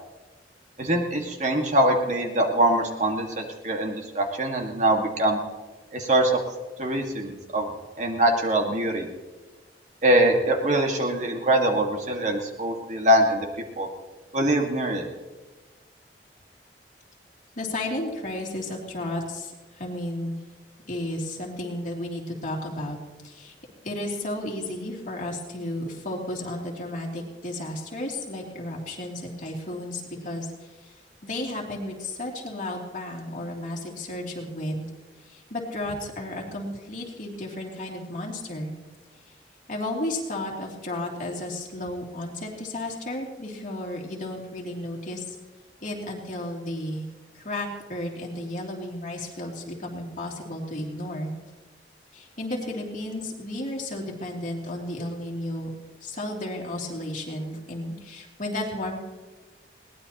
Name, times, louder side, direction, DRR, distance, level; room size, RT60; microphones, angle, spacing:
voice 1, 0.8-5.4 5.9-6.4 6.8-7.7 8.0-9.1 10.0-13.5 13.8-13.9 14.3-15.1, right 1 dB, 45° right, 2 dB, 1.8 m, -23 dB
voice 2, 17.6-19.5 19.8-20.3 20.9-23.0 23.2-23.5 23.8-30.5 31.2-34.9 35.3-38.7 39.7-45.4 45.8-47.0 47.3-51.3 52.1-55.7 56.0-59.0, left 1 dB, 45° left, -2 dB, 3.1 m, -33 dB
21.5 x 18.5 x 3.0 m, 1.3 s
head